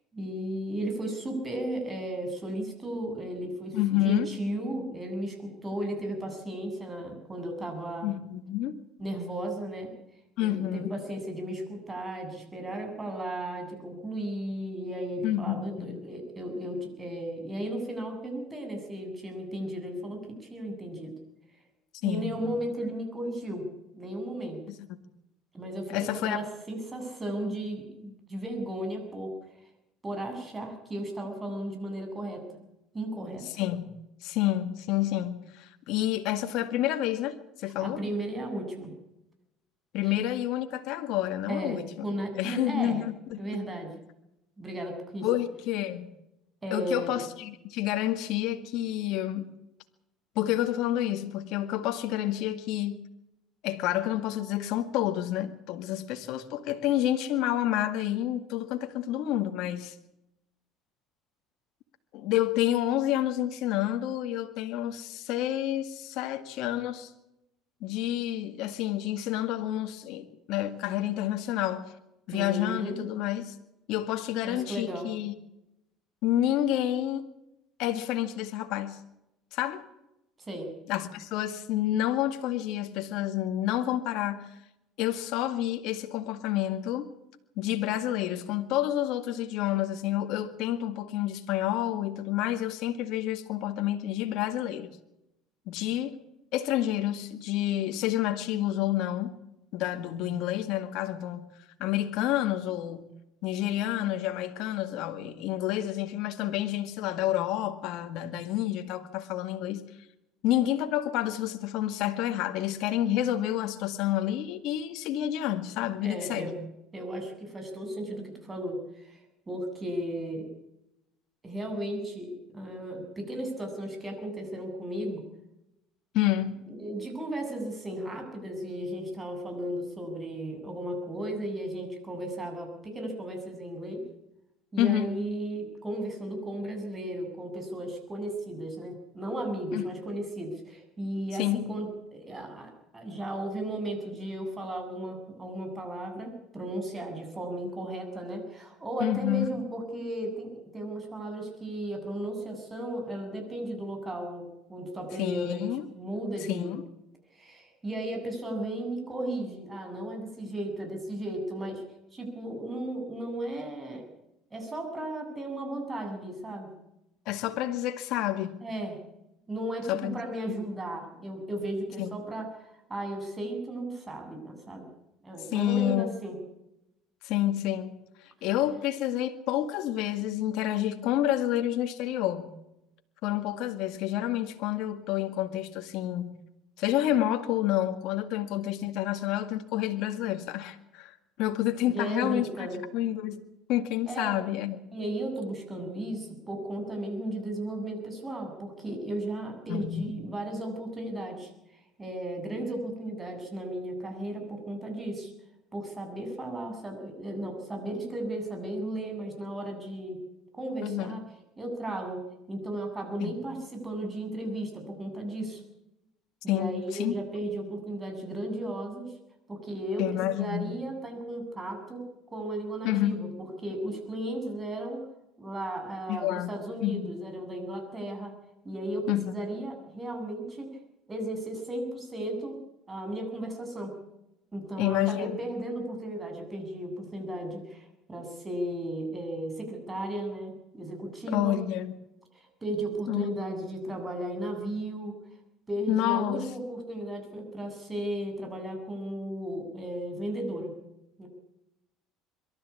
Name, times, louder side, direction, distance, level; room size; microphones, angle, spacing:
voice 1, 0.1-8.1 9.0-9.9 10.4-21.1 22.0-23.6 23.9-24.6 25.5-29.3 30.0-32.4 32.9-33.4 37.8-38.9 40.0-40.2 41.5-43.0 43.4-43.9 44.6-45.3 46.6-47.2 72.3-73.0 74.4-75.1 80.4-80.7 116.0-116.5 116.9-119.2 119.5-120.5 121.4-125.2 126.7-134.0 134.7-155.6 155.9-156.7 157.3-161.8 162.1-164.1 164.5-166.7 168.6-169.0 169.5-172.5 172.9-174.9 175.2-176.4 191.9-192.8 194.1-194.4 194.9-201.5 202.0-205.3 205.7-210.2 210.5-211.2 211.6-212.2 212.5-215.6 216.4-219.1 219.5-223.3 223.6-225.0 225.4-228.3 228.6-230.7 231.1-232.6 232.9-233.9 234.5-241.6 242.3-245.1 245.7-250.7 251.2-251.3, right 1 dB, 20° right, 8.0 m, -35 dB
voice 2, 3.7-4.3 8.0-8.8 10.4-10.9 15.2-16.0 22.0-22.5 25.9-26.4 33.4-38.0 39.9-42.1 42.3-43.4 45.2-46.1 46.7-49.5 50.4-53.0 53.6-60.0 62.1-67.1 67.8-71.9 72.3-73.6 73.9-75.3 76.2-77.2 77.8-79.0 79.5-79.8 80.9-84.5 85.0-87.1 87.6-94.9 95.7-96.2 96.5-99.3 99.7-103.1 103.4-109.8 110.4-116.6 126.1-126.6 134.8-135.1 139.7-139.8 141.4-141.6 149.0-149.5 155.2-155.9 156.5-156.8 167.3-168.6 169.9-170.3 172.0-172.1 175.4-176.1 177.2-182.5 183.2-186.3 186.8-192.5 192.9-193.4 193.7-194.8 199.7-200.2 210.8-211.2 213.2-213.4 216.5-217.1 220.0-220.8 222.8-223.2 226.1-226.5 226.8-227.1 229.1-229.4 234.8-235.4 241.3-241.9 243.1-243.3 245.9-246.5, left 13 dB, 70° left, 2.0 m, -29 dB
23.0 x 13.5 x 8.5 m
supercardioid pair, 110°, 0 cm